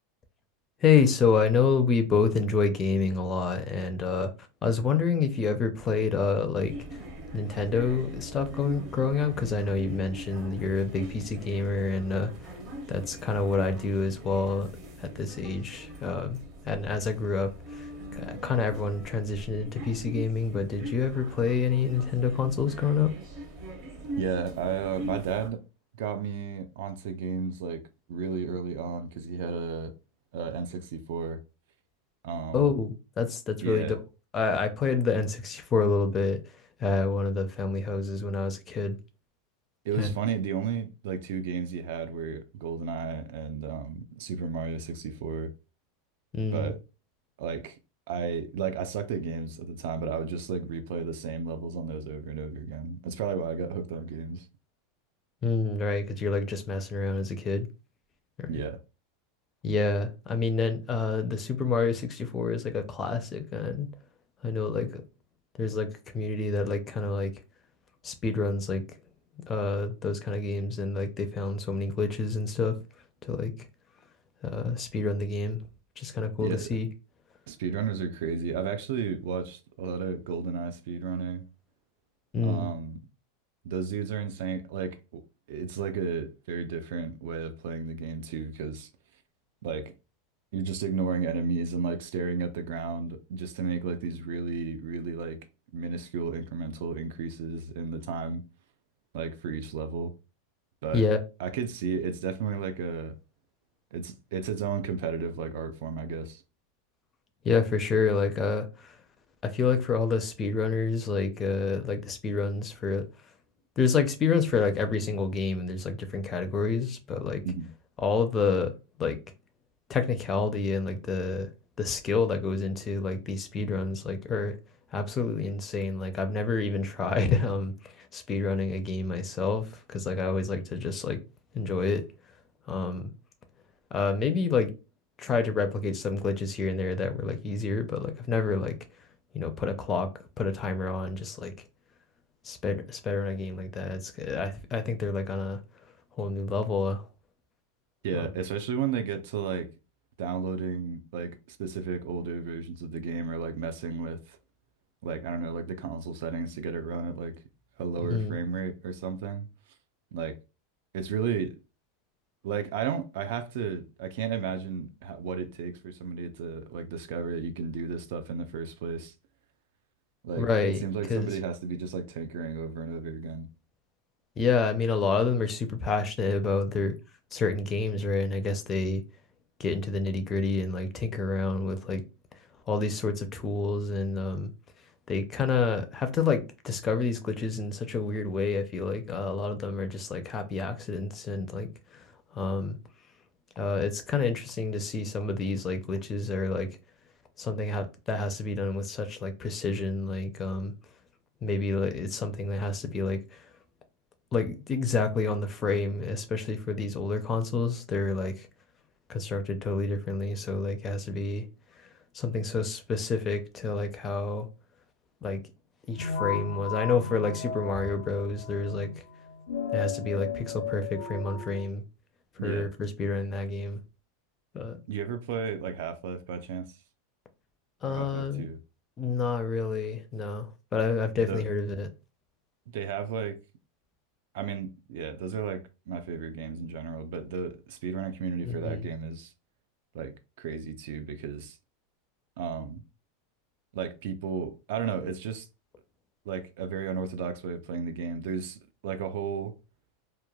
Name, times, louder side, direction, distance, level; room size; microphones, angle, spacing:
voice 1, 0.8-4.3 4.6-6.7 7.3-12.3 12.9-14.7 15.0-16.4 16.6-23.1 32.5-34.0 34.3-36.4 36.8-39.0 40.0-40.1 46.3-46.7 55.4-57.7 58.4-58.5 59.6-63.9 64.4-65.0 65.6-65.9 66.1-67.3 68.0-68.8 69.5-72.7 73.2-73.5 74.4-75.6 76.0-76.9 82.3-82.7 100.9-101.2 107.4-109.0 109.4-113.1 113.8-117.4 118.0-119.2 119.9-121.5 121.8-124.6 124.9-131.2 131.5-132.0 132.7-133.1 133.9-134.7 135.2-138.7 139.3-140.1 140.4-141.5 142.4-145.6 146.2-147.1 148.1-148.3 158.0-158.4 170.4-170.8 171.1-171.3 174.4-176.9 177.3-179.0 179.6-182.0 182.7-184.5 185.1-192.1 192.3-192.8 193.6-196.7 197.4-200.7 201.4-203.5 204.3-208.5 209.1-211.4 211.8-211.9 212.1-214.5 215.2-215.4 215.9-218.9 219.7-221.8 222.4-223.8 224.5-224.8 227.8-228.5 229.0-231.9 238.4-238.9, left 4 dB, 20° left, 0.4 m, -28 dB
sound 1, 6.6-25.5, right 1 dB, 35° right, 0.7 m, -41 dB
voice 2, 24.2-25.6 25.9-27.8 28.1-29.9 30.3-31.4 32.2-32.7 33.6-34.0 39.8-45.5 46.5-46.8 47.4-47.8 48.1-54.5 58.5-58.8 76.4-76.7 77.5-81.4 82.4-83.0 83.6-85.2 85.5-88.9 89.6-89.9 90.5-95.4 95.7-98.5 99.1-100.1 100.8-101.0 101.4-103.2 103.9-106.4 117.4-117.7 148.0-149.7 150.2-154.4 155.0-157.3 157.8-159.5 160.1-160.4 160.9-161.6 162.4-169.1 170.2-173.5 222.4-222.7 224.9-226.7 227.9-228.6 231.3-231.5 232.7-233.4 234.3-239.3 239.9-241.6 242.4-242.8 243.7-245.5 246.3-249.5, right 6 dB, 65° right, 0.4 m, -33 dB
sound 2, 216.0-221.6, left 7 dB, 90° left, 0.6 m, -34 dB
2.9 x 2.2 x 2.3 m
supercardioid pair, 155°, 0 cm